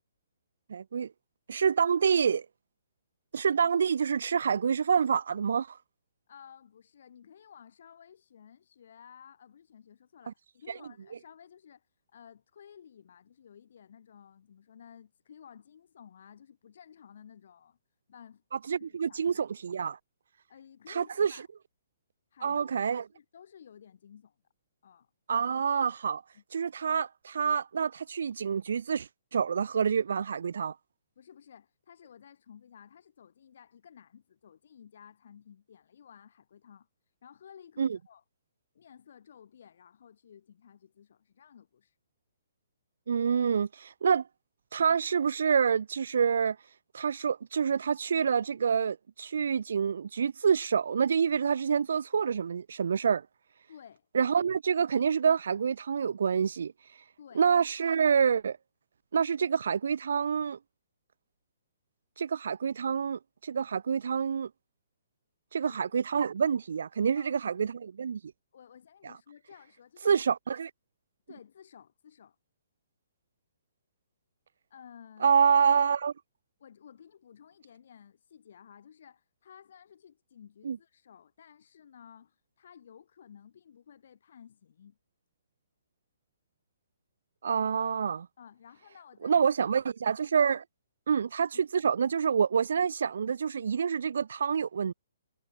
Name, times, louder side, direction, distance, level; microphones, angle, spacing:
voice 1, 0.7-1.1 1.5-2.5 3.3-5.8 10.7-10.8 18.7-20.0 20.9-21.4 22.4-23.0 25.3-26.2 26.5-30.8 37.8-37.9 43.1-44.2 44.7-46.6 46.9-53.2 54.1-56.7 57.4-58.6 59.1-60.6 62.2-64.5 65.5-68.2 69.0-69.1 70.0-70.7 75.2-76.1 80.7-80.8 87.4-88.3 89.2-90.6 91.1-94.9, right 6 dB, 75° right, 1.9 m, -27 dB
voice 2, 6.3-17.8 18.1-19.5 20.5-21.5 22.3-24.3 24.8-25.1 26.3-26.4 31.2-36.9 37.2-38.2 38.7-42.0 53.7-54.1 57.2-57.4 65.6-65.9 67.1-67.3 68.5-70.3 71.3-72.4 74.7-75.4 76.6-85.0 88.4-89.5, left 8 dB, 65° left, 8.0 m, -54 dB
hypercardioid pair, 150°, 0 cm